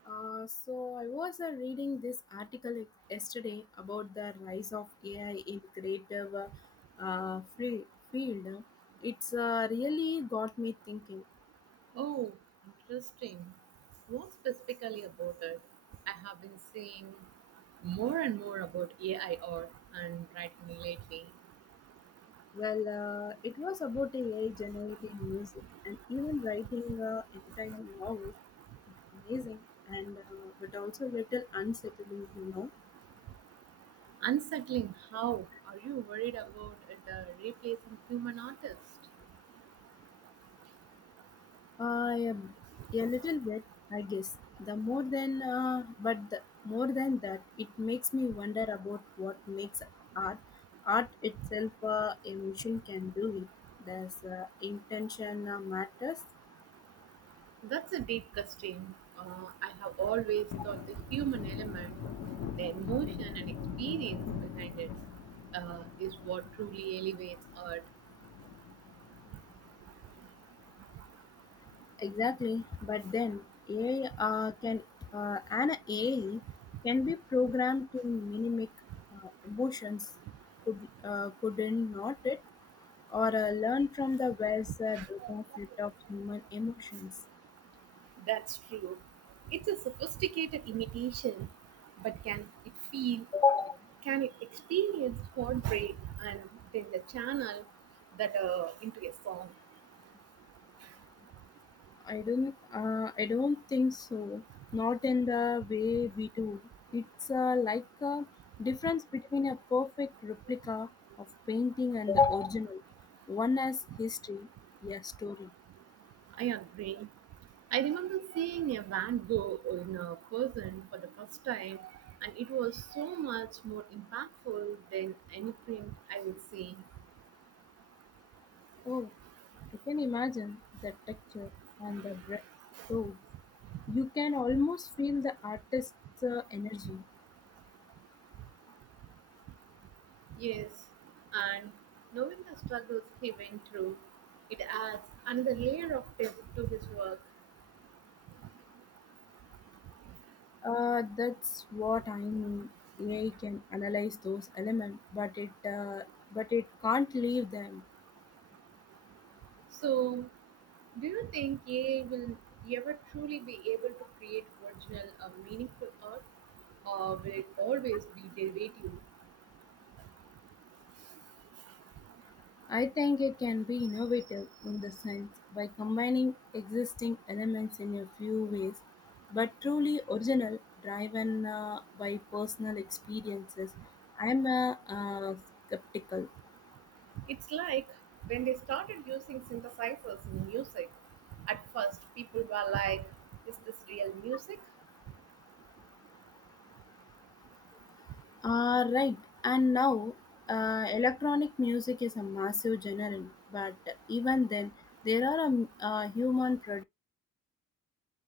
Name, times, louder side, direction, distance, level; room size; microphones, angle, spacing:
voice 1, 0.1-6.5 7.0-7.8 8.1-8.6 9.0-11.2 22.5-25.5 25.8-27.2 27.6-28.3 29.3-29.6 29.9-31.8 32.1-32.7 41.8-42.5 42.9-43.6 43.9-44.3 44.6-46.4 46.6-49.7 50.2-50.4 50.9-53.5 53.9-56.2 72.0-73.4 73.7-74.8 75.1-76.4 76.8-78.7 79.1-80.1 80.7-82.4 83.1-87.1 93.3-93.8 102.1-104.4 104.7-106.6 106.9-108.2 108.6-110.9 111.5-112.8 113.3-114.5 114.8-115.5 128.9-129.1 129.9-130.6 130.8-130.9 131.3-131.5 131.8-132.4 132.9-133.2 133.9-135.9 136.2-137.0 150.6-152.7 153.0-156.0 156.3-157.8 172.7-178.7 179.3-180.6 180.8-183.7 184.2-185.4 185.7-185.8 186.1-186.3 198.4-200.1 200.5-204.7 205.0-206.8, left 5 dB, 15° left, 0.4 m, -33 dB
voice 2, 12.0-12.3 12.9-13.4 14.1-14.5 14.8-15.6 16.1-16.3 16.8-17.1 17.8-19.7 19.9-21.2 34.2-35.4 35.8-36.7 37.1-37.8 38.1-38.7 57.7-58.9 59.2-60.8 61.1-61.9 62.6-63.4 63.8-64.2 64.6-64.9 65.5-67.8 85.0-85.3 88.3-88.4 88.7-88.9 89.5-91.5 92.0-92.4 92.9-93.2 94.1-94.3 94.7-95.9 96.2-96.4 96.7-97.6 98.2-99.5 116.4-117.1 117.7-121.0 121.5-121.8 122.2-126.7 140.4-140.7 141.3-141.7 142.1-142.3 142.7-143.5 143.7-144.0 144.6-145.0 145.3-147.2 159.8-160.3 161.0-162.4 162.7-163.9 164.2-164.4 164.9-165.1 165.5-166.2 166.9-168.0 168.4-168.7 187.5-187.8 188.3-190.9 191.5-191.9 192.3-193.0 193.9-194.4, right 11 dB, 55° right, 0.5 m, -35 dB
Thunder, 60.1-70.8 71.2-71.3 71.7-73.2 73.4-73.6 73.9-74.7 75.1-75.2 75.6-75.7 78.1-78.6, left 8 dB, 85° left, 1.2 m, -43 dB
3.9 x 3.7 x 3.2 m
cardioid pair, 90°, 30 cm